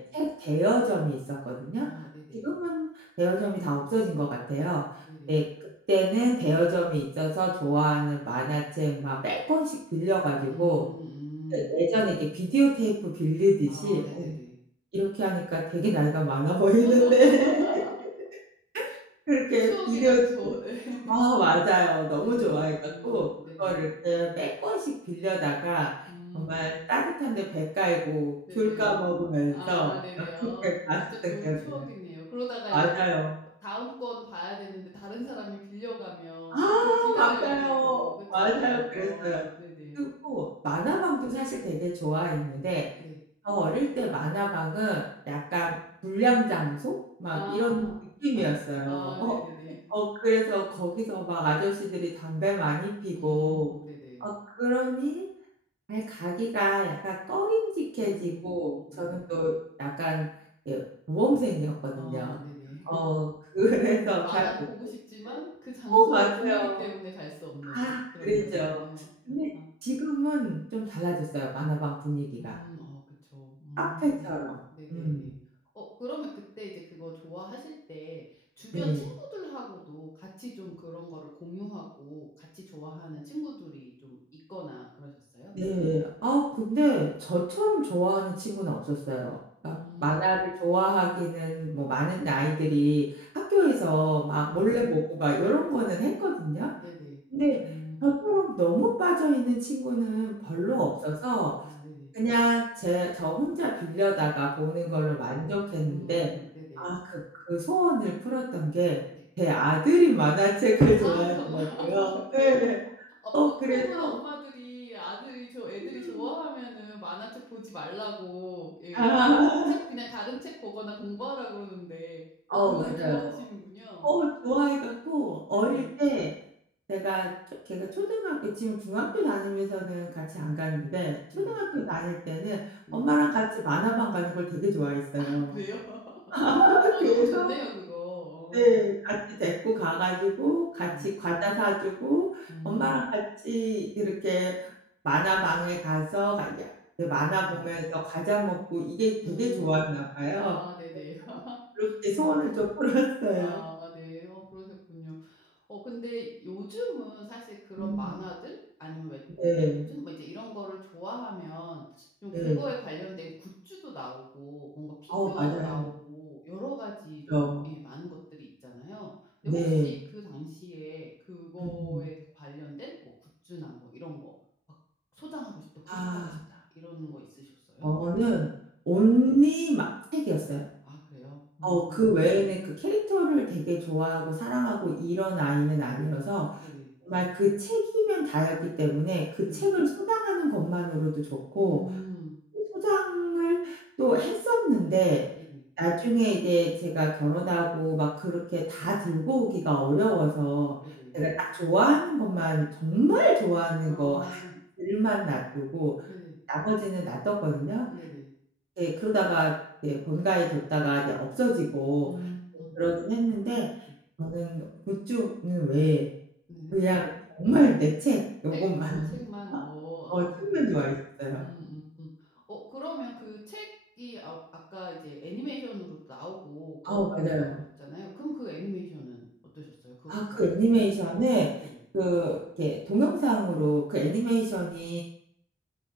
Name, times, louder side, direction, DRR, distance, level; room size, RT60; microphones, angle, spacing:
voice 1, 0.0-1.9 2.3-5.0 5.3-5.4 5.9-10.9 11.5-14.4 14.9-17.8 18.7-18.9 19.3-20.5 21.1-23.3 23.6-25.9 26.3-30.0 30.4-31.8 32.7-33.5 36.5-39.5 40.0-42.9 43.4-45.8 46.0-47.9 48.2-49.4 49.9-53.7 54.2-54.3 54.6-55.3 55.9-60.3 60.7-60.8 61.1-62.4 62.9-64.5 65.3-65.4 65.9-66.8 67.6-68.8 69.3-69.5 69.8-72.6 73.8-74.6 74.9-75.3 78.7-79.0 85.5-89.4 89.6-96.7 97.3-97.6 98.0-101.5 102.1-106.3 106.8-107.2 107.5-109.0 109.4-112.8 113.3-114.1 115.8-116.3 118.9-119.8 122.5-123.3 124.0-126.3 126.9-127.3 127.7-135.6 136.3-137.5 138.5-144.7 145.0-146.6 147.0-150.6 151.8-153.6 157.8-158.3 159.4-159.9 162.3-162.6 165.1-165.9 167.3-167.7 169.4-169.9 171.6-172.1 175.9-176.4 177.8-178.5 178.9-179.9 180.1-180.6 181.6-186.7 187.1-191.8 192.5-195.2 195.8-200.8 201.1-204.4 204.8-205.9 206.5-207.9 208.8-209.5 209.8-212.1 212.8-213.7 214.2-216.1 216.7-217.1 217.3-219.2 219.5-219.6 220.1-221.4 226.8-227.6 230.1-231.7 231.9-235.0, right 1 dB, 55° right, -3 dB, 0.4 m, -26 dB
voice 2, 1.8-2.5 5.1-5.4 10.5-11.7 13.7-14.6 16.8-17.9 18.9-19.0 19.7-21.2 22.2-23.8 26.1-26.5 28.5-29.0 29.4-30.7 31.0-32.9 33.6-40.0 40.9-41.0 43.0-43.2 47.3-48.0 48.3-48.5 48.9-49.8 53.1-54.2 58.0-58.5 58.9-59.2 61.9-63.0 64.0-69.1 69.5-69.7 72.4-73.0 73.3-74.3 74.7-75.3 75.7-85.5 89.7-90.1 94.4-94.7 96.7-97.2 97.6-98.0 100.4-100.9 101.6-102.1 104.8-105.3 105.8-106.9 111.0-112.6 113.2-119.1 119.9-122.2 122.5-124.1 125.5-125.9 131.3-131.6 132.9-133.1 135.2-136.2 136.9-138.8 140.9-141.1 142.5-143.0 147.3-147.7 149.2-149.8 150.3-151.6 152.2-152.3 153.4-159.2 159.6-169.1 169.4-173.1 173.4-174.3 175.2-177.9 178.9-179.0 180.8-182.1 186.6-186.9 189.4-189.7 191.6-192.4 195.3-195.6 200.8-201.2 203.9-204.5 206.1-206.4 207.8-208.3 212.0-212.8 216.5-216.9 218.5-220.7 221.4-222.1 222.5-223.7 224.0-224.4 224.7-229.2 229.5-230.8 231.6-231.8, equal, 15° left, -4 dB, 0.4 m, -40 dB
3.7 x 2.1 x 2.3 m, 0.67 s
head